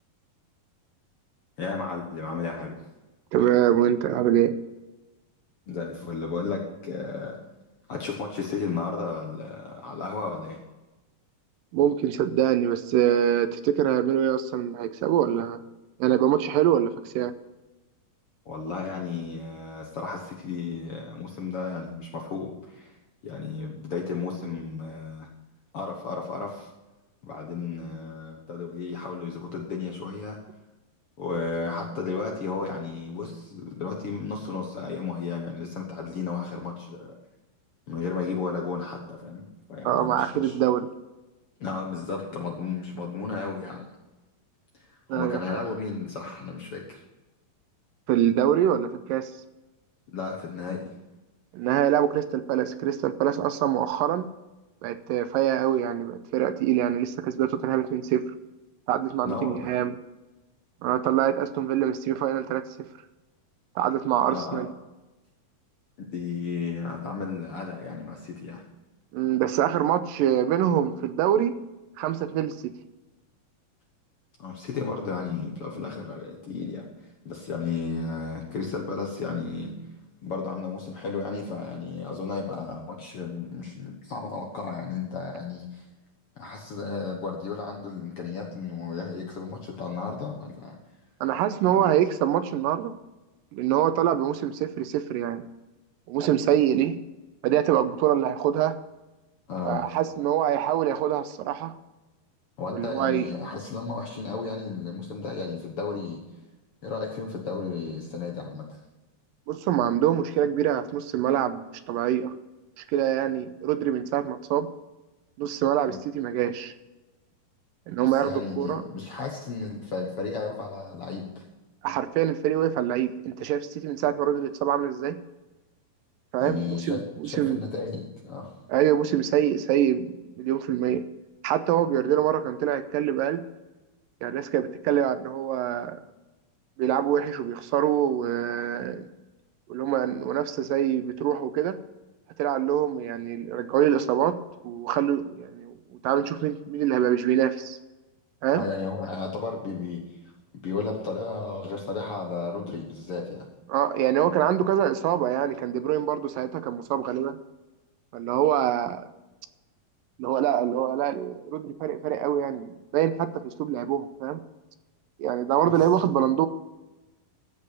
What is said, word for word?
يا معلم عامل ايه يا حبيبي؟ تمام، وانت عامل ايه؟ زي الفل بقول لك آه، هتشوف ماتش السيتي النهارده ولا على القهوه ولا ايه؟ ممكن صدقني، بس آه، تفتكر هيعملوا ايه اصلا؟ هيكسبوا ولا يعني هيبقى ماتش حلو ولا فاكسيا؟ والله يعني آه، الصراحه السيتي آه، الموسم ده يعني مش مفهوم. يعني بدايه الموسم آه، قرف قرف قرف. بعدين آه، ابتدوا ايه يحاولوا يظبطوا الدنيا شويه. وحتى دلوقتي هو يعني بص دلوقتي نص نص ايام وايام، يعني لسه متعادلين اهو اخر ماتش من غير ما يجيبوا ولا جون حتى، فاهم؟ اه، فيعني مع مش اخر مش الدوري. اه بالظبط مضمون مش مضمونه قوي يعني. هما ايوه كانوا هيلعبوا فعلا. مين صح؟ انا مش فاكر. في الدوري ولا في الكاس؟ لا في النهائي. النهائي هيلعبوا كريستال بالاس. كريستال بالاس اصلا مؤخرا بقت فايقه قوي، يعني بقت فرقه تقيل، يعني لسه كسبت توتنهام اتنين صفر، تعادلت مع لا والله. نوتنجهام. آه، طلعت استون فيلا من السيمي فاينال تلاتة صفر، تعادلت مع ارسنال. لا دي هتعمل قلق يعني مع السيتي يعني. مم، بس اخر ماتش بينهم في الدوري خمسة اتنين للسيتي. اه السيتي برضه يعني في الأول وفي الاخر تقيل يعني. بس يعني آه، كريستال بالاس يعني برضه عامله موسم حلو يعني، فيعني اظن هيبقى ماتش مش صعب اتوقعه يعني. انت يعني حاسس آه، جوارديولا عنده الامكانيات انه يكسب الماتش بتاع النهارده ولا انا حاسس ان هو ولا ايه؟ هيكسب ماتش النهارده، لان هو طالع بموسم صفر صفر يعني، وموسم سيء ليه، فدي هتبقى البطوله اللي هياخدها. اه. فحاسس ان هو هيحاول ياخدها الصراحه، هو انت واللي هو يعني هي... حاسس ان هم وحشين قوي يعني الموسم ده يعني في الدوري؟ ايه رايك فيهم في الدوري السنه دي عامه؟ بص، هم عندهم مشكله كبيره في نص الملعب مش طبيعيه. مشكله يعني رودري من ساعه ما اتصاب نص ملعب السيتي ما جاش ان هم بس ياخدوا يعني الكوره. مش حاسس ان الف- الفريق هيقف على لعيب. حرفيا الفريق وقف على اللعيب. انت شايف السيتي من ساعه ما رودري اتصاب عامل ازاي؟ فاهم؟ يعني موسم شايف شايف موسم النتائج اه. ايوه، موسم سيء سيء مليون في المية. حتى هو جوارديولا مرة كان طلع يتكلم قال، يعني الناس كانت بتتكلم عن ان هو بيلعبوا وحش وبيخسروا و... واللي هم منافسة زي بتروح وكده. هتلعب لهم يعني رجعوا لي الإصابات وخلوا يعني، وتعالوا نشوف مين مين اللي هيبقى مش بينافس. آه، ها؟ يعني هو يعتبر بي بي بيقولها بطريقه غير صريحه على رودري بالذات يعني. اه، يعني هو كان عنده كذا إصابة، يعني كان دي بروين برضو ساعتها كان مصاب غالبا. فاللي هو اللي هو لا اللي هو لا رودري فارق فارق قوي، يعني باين حتى في اسلوب لعبهم، فاهم؟ يعني ده برضه لعيب بس واخد بلندور.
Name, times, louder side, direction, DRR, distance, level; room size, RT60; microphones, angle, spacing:
voice 1, 1.6-2.8 5.7-7.4 7.9-10.6 18.4-23.0 23.2-25.3 25.7-26.7 27.2-30.4 31.2-37.2 37.9-39.4 39.7-40.6 41.6-43.8 45.1-47.0 50.1-50.9 59.2-59.7 64.2-64.6 66.0-68.6 74.4-76.9 77.2-79.7 80.2-85.8 86.4-90.8 91.6-91.9 99.5-99.9 102.6-106.2 106.8-108.8 115.9-116.0 118.0-121.4 126.4-128.5 148.5-150.0 150.6-153.5 165.6-165.8, left 4 dB, 60° left, 1 dB, 1.6 m, -33 dB
voice 2, 3.3-4.6 11.7-15.6 16.0-17.3 39.9-40.9 45.1-45.6 48.1-49.3 51.5-54.3 54.8-58.2 58.9-60.0 60.8-62.6 63.8-64.7 69.1-71.5 72.0-72.7 91.2-93.0 93.5-95.5 96.1-97.0 97.4-98.7 99.7-101.7 102.7-103.3 109.5-112.3 112.8-114.7 115.4-116.7 117.9-118.8 121.8-125.2 126.3-127.6 128.7-131.0 131.4-133.4 134.2-136.0 136.8-139.1 139.7-141.8 142.4-144.3 144.6-145.7 146.0-147.8 148.4-148.6 153.7-157.4 158.1-159.0 160.2-164.4 165.2-166.5, right 11 dB, 85° right, 11 dB, 2.3 m, -25 dB
14.5 x 5.5 x 6.8 m, 1.1 s
omnidirectional pair, 4.1 m